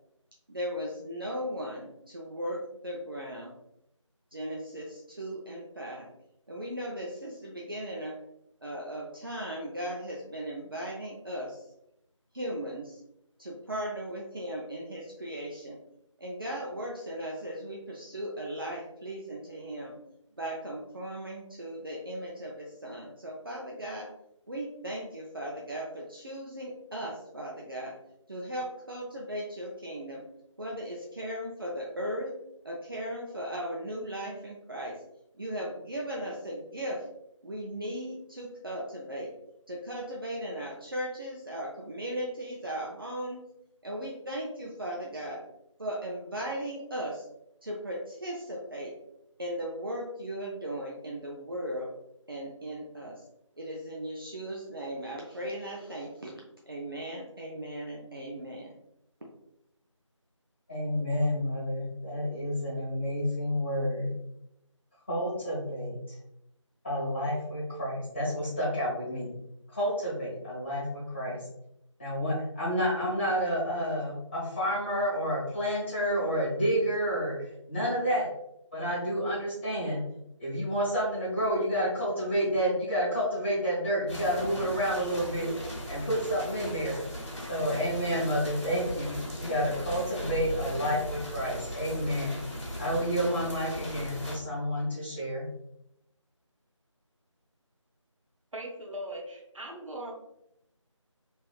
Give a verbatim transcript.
There was no one to work the ground. Genesis two and five. And we know that since the beginning of, uh, of time, God has been inviting us, humans, to partner with Him in His creation. And God works in us as we pursue a life pleasing to Him by conforming to the image of His Son. So, Father God, we thank you, Father God, for choosing us, Father God, to help cultivate your kingdom, whether it's caring for the earth or caring for our new life in Christ. You have given us a gift we need to cultivate, to cultivate in our churches, our communities, our homes. And we thank you, Father God, for inviting us to participate in the work you are doing in the world and in us. It is in Yeshua's name I pray and I thank you. Amen, amen, and amen. Amen, Mother. That is an amazing word. Cultivate a life with Christ. That's what stuck out with me. Cultivate a life with Christ. Now, what I'm not, I'm not a, a a farmer or a planter or a digger or none of that. But I do understand if you want something to grow, you got to cultivate that. You got to cultivate that dirt. You got to move it around a little bit and put something in there. So, amen, Mother. Thank you. You got to cultivate a life with Christ. Amen. I will yield my mic again for someone to share. Praise the Lord. I'm going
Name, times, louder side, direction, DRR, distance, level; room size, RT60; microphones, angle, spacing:
voice 1, 0.5-3.6 4.3-6.1 6.5-8.2 8.6-11.6 12.3-13.0 13.4-15.8 16.2-20.0 20.4-24.1 24.5-28.0 28.3-30.2 30.6-32.3 32.6-35.0 35.3-37.0 37.4-39.3 39.7-43.4 43.8-45.4 45.8-47.2 47.6-48.9 49.4-51.9 52.3-53.2 53.6-58.8, equal, 45° right, -2 dB, 0.5 m, -37 dB
voice 2, 60.7-64.1 65.1-66.2 66.8-69.3 69.7-71.5 72.0-78.3 78.7-80.0 80.4-85.5 85.9-87.0 87.5-92.4 92.8-95.5, equal, 20° left, -9 dB, 1.3 m, -30 dB
sound 1, 84.1-94.4, equal, 60° left, 1.2 m, -38 dB
voice 3, 98.5-100.1, right 1 dB, 75° right, 0 dB, 0.9 m, -39 dB
3.2 x 2.7 x 2.3 m, 0.80 s
figure-of-eight pair, 170°, 17 cm